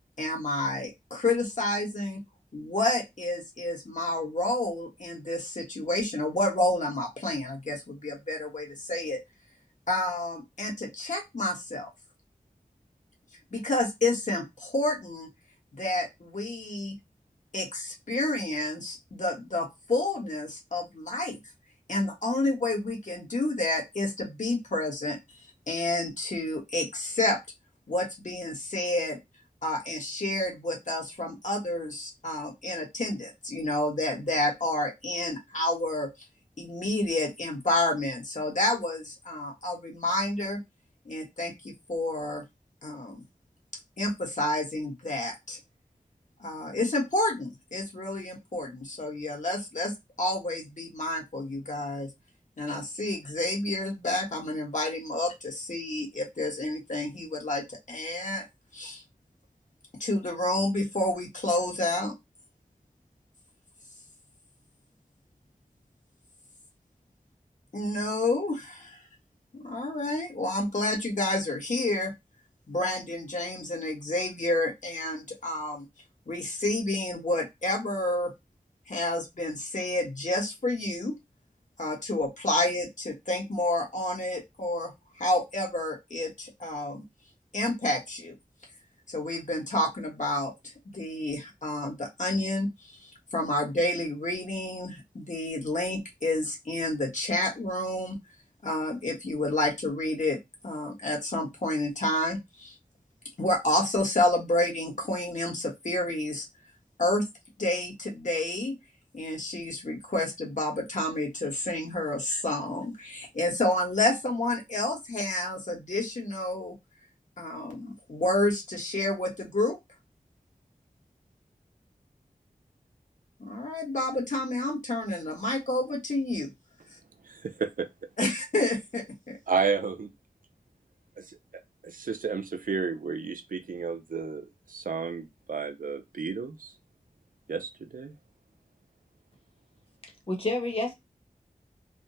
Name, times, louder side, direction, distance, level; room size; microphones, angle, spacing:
voice 1, 0.2-2.2 2.5-9.2 9.9-11.9 13.5-15.3 15.7-16.9 17.5-21.4 21.9-25.2 25.7-27.4 27.9-29.2 29.6-36.1 36.6-40.6 41.0-42.4 42.8-43.2 44.0-45.6 46.4-49.9 50.2-52.1 52.6-58.4 58.7-59.0 60.0-62.1 67.7-69.0 69.5-72.1 72.7-75.8 76.3-78.3 78.9-81.1 81.8-84.9 85.2-87.0 87.5-88.3 89.1-90.5 90.9-98.2 98.6-100.4 100.6-102.7 103.4-106.4 107.0-107.2 107.6-108.8 109.1-116.7 117.4-119.8 123.4-126.5 128.2-129.4, left 1 dB, 60° left, 1.2 m, -29 dB
voice 2, 127.2-127.9 129.5-130.1 131.2-131.4 131.8-136.7 137.5-138.1, right 5 dB, 75° right, 0.5 m, -32 dB
voice 3, 140.0-140.9, left 2 dB, 40° left, 1.2 m, -30 dB
3.4 x 2.2 x 2.7 m
wide cardioid pair, 65°, 14 cm